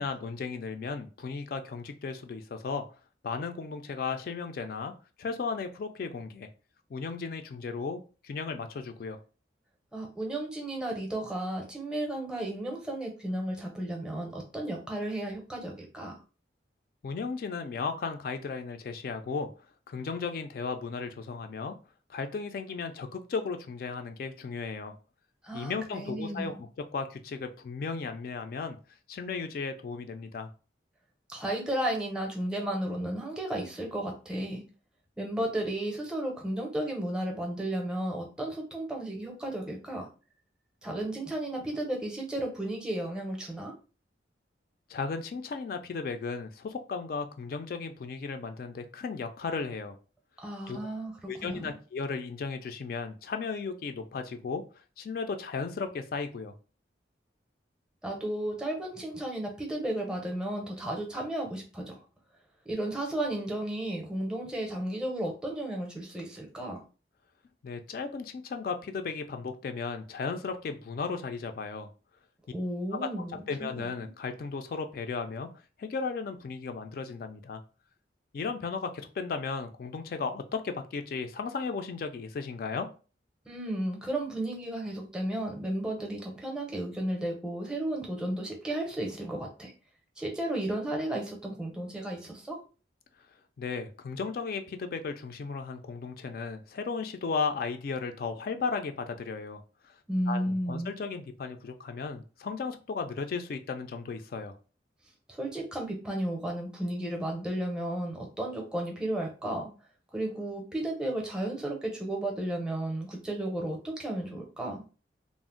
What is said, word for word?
논쟁이 늘면 분위기가 경직될 수도 있어서 많은 공동체가 실명제나 최소한의 프로필 공개, 운영진의 중재로 균형을 맞춰주고요. 아, 운영진이나 리더가 친밀감과 익명성의 균형을 잡으려면 어떤 역할을 해야 효과적일까? 운영진은 명확한 가이드라인을 제시하고 긍정적인 대화 문화를 조성하며 갈등이 생기면 적극적으로 중재하는 게 중요해요. 아, 익명성 도구 그래. 사용 목적과 규칙을 분명히 안내하면 신뢰 유지에 도움이 됩니다. 가이드라인이나 중재만으로는 한계가 있을 것 같아. 멤버들이 스스로 긍정적인 문화를 만들려면 어떤 소통 방식이 효과적일까? 작은 칭찬이나 피드백이 실제로 분위기에 영향을 주나? 작은 칭찬이나 피드백은 소속감과 긍정적인 분위기를 만드는 데 큰 역할을 해요. 누군가 아, 그렇구나. 의견이나 기여를 인정해 주시면 참여 의욕이 높아지고 신뢰도 자연스럽게 쌓이고요. 나도 짧은 칭찬이나 피드백을 받으면 더 자주 참여하고 싶어져. 이런 사소한 인정이 공동체에 장기적으로 어떤 영향을 줄 수 있을까? 네, 짧은 칭찬과 피드백이 반복되면 자연스럽게 문화로 자리 잡아요. 이 문화가 오, 그래. 정착되면은 갈등도 서로 배려하며 해결하려는 분위기가 만들어진답니다. 이런 변화가 계속된다면 공동체가 어떻게 바뀔지 상상해 보신 적이 있으신가요? 음, 그런 분위기가 계속되면 멤버들이 더 편하게 의견을 내고 새로운 도전도 쉽게 할 수 있을 것 같아. 실제로 이런 사례가 있었던 공동체가 있었어? 네, 긍정적인 피드백을 중심으로 한 공동체는 새로운 시도와 아이디어를 더 활발하게 받아들여요. 단, 음, 건설적인 비판이 부족하면 성장 속도가 느려질 수 있다는 점도 있어요. 솔직한 비판이 오가는 분위기를 만들려면 어떤 조건이 필요할까? 그리고 피드백을 자연스럽게 주고받으려면 구체적으로 어떻게 하면 좋을까?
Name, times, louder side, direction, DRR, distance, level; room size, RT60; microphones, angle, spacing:
voice 1, 0.0-2.8 3.2-4.9 5.2-6.5 6.9-9.2 17.0-19.5 19.9-21.8 22.1-25.0 25.5-28.8 29.1-30.5 44.9-50.0 50.7-50.8 51.3-54.6 55.0-56.6 67.6-71.9 73.0-75.5 75.8-77.6 78.3-82.9 93.6-100.0 100.3-104.6, left 4 dB, 50° left, 7 dB, 0.3 m, -35 dB
voice 2, 9.9-16.2 25.4-26.6 31.3-34.6 35.2-40.1 40.8-43.7 50.4-51.1 51.4-51.7 58.0-62.0 62.7-66.8 72.5-73.9 83.5-89.7 90.2-92.6 100.1-100.9 105.3-109.7 110.1-114.8, right 1 dB, 5° right, 1 dB, 0.6 m, -33 dB
2.4 x 2.0 x 3.7 m, 0.35 s
head